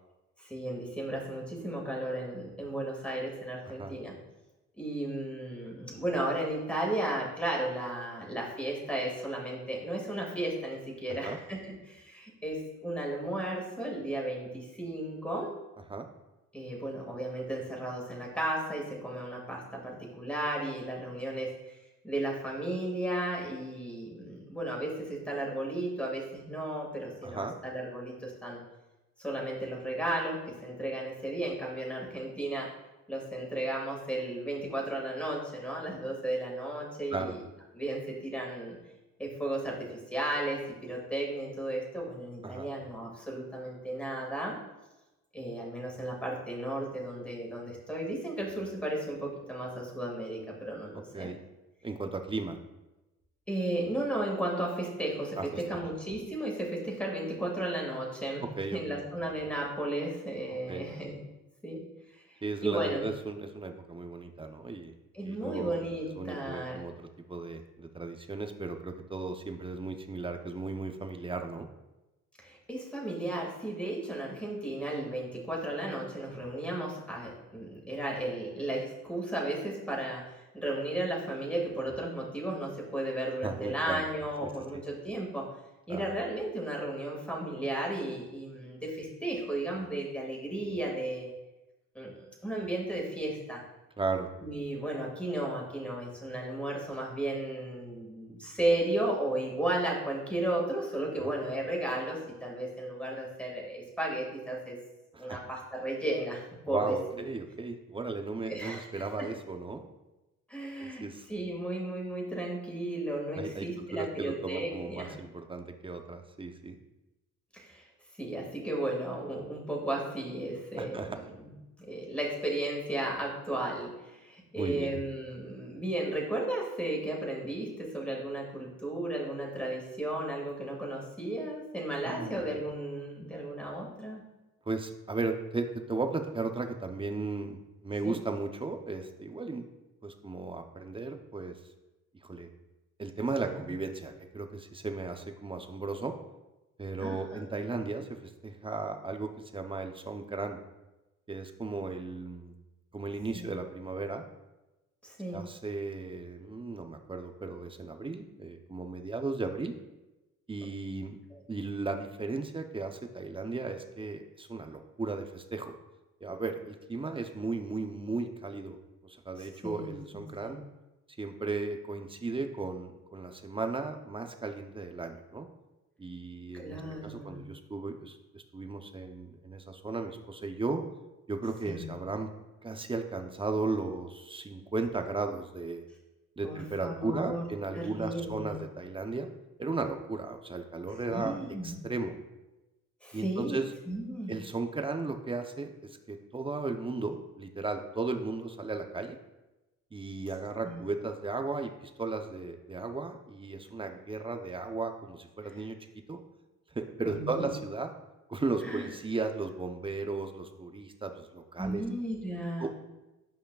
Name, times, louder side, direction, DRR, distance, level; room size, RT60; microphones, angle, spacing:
voice 1, 0.4-4.1 4.8-15.5 16.5-21.5 22.0-28.6 29.2-32.7 33.1-37.4 37.7-38.8 39.2-44.6 45.3-51.3 53.5-61.2 61.6-61.8 62.6-63.1 65.1-66.8 72.4-85.5 85.9-91.3 91.9-93.6 94.4-104.8 105.2-107.2 108.5-108.8 109.2-109.3 110.5-115.2 117.5-117.8 118.2-121.5 121.8-134.2 138.0-138.2 143.4-143.6 147.0-147.4 153.3-153.5 155.0-155.4 169.4-169.9 170.4-170.6 176.5-177.4 181.7-181.9 186.4-187.4 187.7-188.6 191.1-191.8 193.0-193.6 193.9-194.3 200.6-200.8 207.0-207.5 208.6-208.9 211.6-212.7, right 1 dB, 5° left, -1 dB, 2.0 m, -34 dB
voice 2, 27.2-27.5 37.1-37.4 42.4-42.7 51.1-51.4 51.8-52.6 55.4-55.8 58.6-59.0 60.7-60.9 62.4-64.9 65.2-65.8 66.2-71.7 83.4-84.1 84.4-84.8 85.9-86.1 94.0-94.3 101.2-101.3 105.1-105.4 106.7-109.8 110.8-111.3 113.4-116.8 120.8-121.2 124.6-125.0 132.0-132.4 134.7-139.6 140.0-141.6 142.3-142.5 143.0-146.1 146.8-150.6 151.3-152.5 152.9-154.2 155.3-159.7 160.5-161.2 161.5-165.7 166.2-168.8 169.0-170.6 171.2-175.5 176.0-180.8 181.3-182.3 182.6-185.8 186.4-189.3 189.6-191.4 191.6-192.2 193.1-193.7 194.3-199.2 199.9-205.8 206.1-206.2 206.7-207.9 208.3-211.8 212.6-212.7, right 3 dB, 15° right, 6 dB, 0.6 m, -36 dB
8.9 x 5.2 x 2.3 m, 1.0 s
cardioid pair, 90°, 30 cm